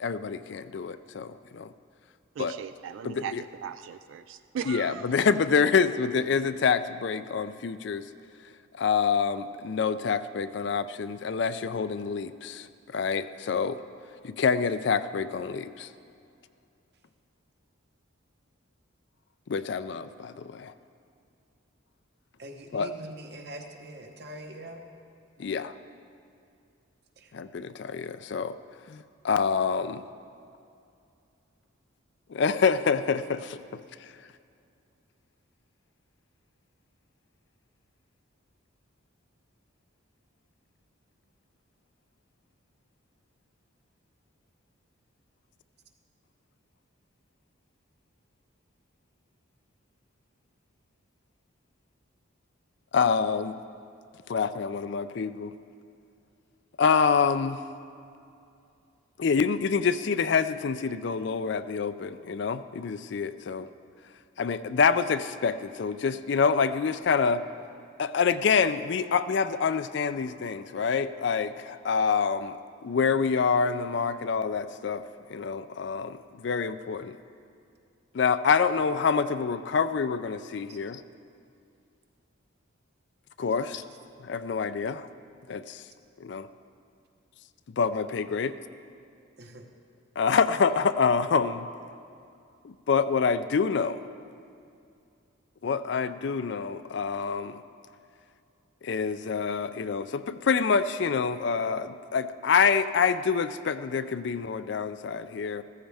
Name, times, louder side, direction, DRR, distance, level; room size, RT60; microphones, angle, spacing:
voice 1, 0.0-1.7 2.4-2.5 3.0-3.4 4.7-8.0 8.7-13.8 14.2-15.9 19.5-20.7 22.7-22.9 25.4-25.7 27.3-28.6 28.9-30.0 32.3-34.1 52.9-53.6 54.3-55.5 56.8-57.6 59.2-63.7 64.4-67.4 68.0-75.0 75.3-77.2 78.1-81.0 83.4-83.8 84.2-85.1 85.5-85.8 86.2-86.5 87.8-88.5 90.2-91.7 92.6-94.1 95.6-97.6 98.8-105.6, left 5 dB, 60° left, 13 dB, 0.4 m, -26 dB
voice 2, 2.4-5.2, right 8 dB, 70° right, 11 dB, 0.3 m, -38 dB
voice 3, 22.4-24.8 27.2-27.3 80.7-80.8 83.7-83.8 89.4-89.7, right 1 dB, 50° right, 3 dB, 1.1 m, -43 dB
15.0 x 14.5 x 3.4 m, 2.5 s
head